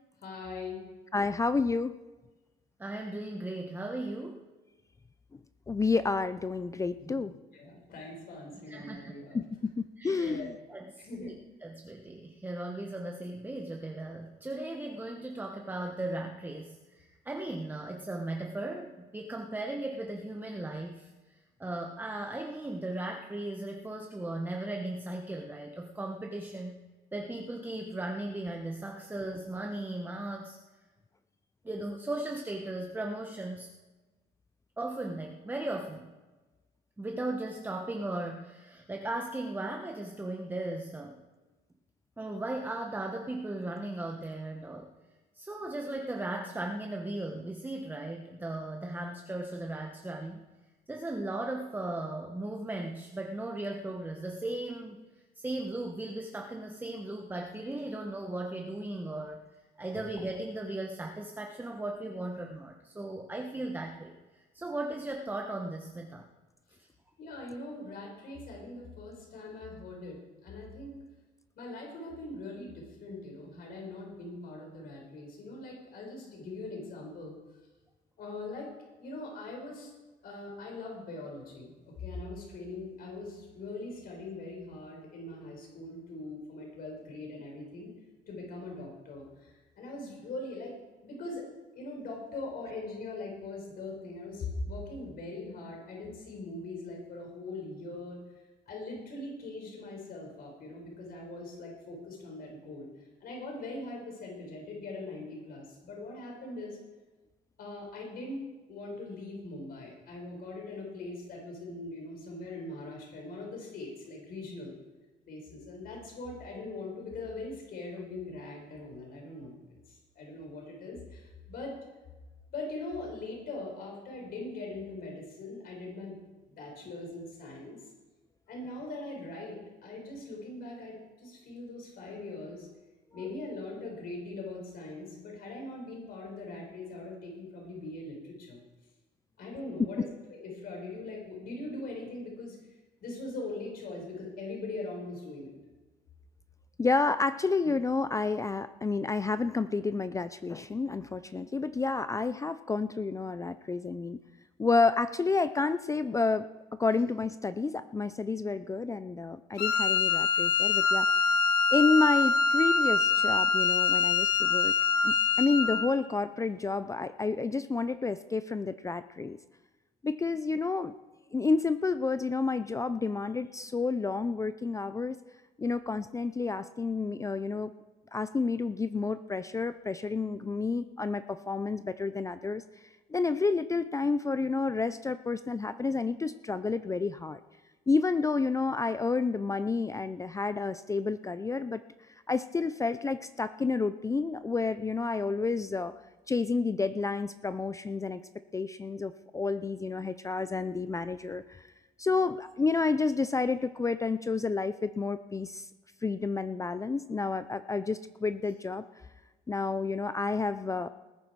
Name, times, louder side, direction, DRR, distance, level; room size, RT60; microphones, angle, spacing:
voice 1, 0.2-0.8 7.0-7.1 7.5-9.4 10.2-10.5 11.0-11.3 67.2-70.9 71.6-77.3 78.2-78.7 79.0-79.9 80.2-87.9 88.3-90.7 91.0-91.5 91.8-98.2 98.7-102.9 103.2-106.8 107.6-114.7 115.3-121.8 122.5-126.2 126.5-127.8 128.5-132.7 133.1-138.6 139.4-142.6 143.0-145.5, left 2 dB, 60° left, 0 dB, 5.6 m, -41 dB
voice 2, 1.1-2.0 5.7-7.3 9.3-10.5 146.8-154.2 154.6-156.5 156.8-161.4 161.7-164.7 165.0-169.4 170.0-170.9 171.3-175.2 175.6-177.7 178.1-182.6 183.1-187.4 187.9-191.8 192.3-195.9 196.3-198.2 198.5-201.7 202.0-205.7 206.0-208.8 209.5-210.9, left 4 dB, 20° left, 13 dB, 0.5 m, -30 dB
voice 3, 2.8-4.4 8.7-9.1 10.0-10.3 10.7-21.1 21.6-26.8 27.1-30.6 31.6-33.7 34.8-36.1 37.0-41.2 42.2-44.9 45.3-50.4 50.9-55.0 55.4-59.4 59.8-64.1 64.5-66.3, right 2 dB, 10° right, 2 dB, 1.3 m, -37 dB
Wind instrument woodwind instrument, 159.6-165.9, left 5 dB, 80° left, 1.3 m, -25 dB
20.0 x 10.0 x 4.7 m, 1.2 s
cardioid pair, 110°, 17 cm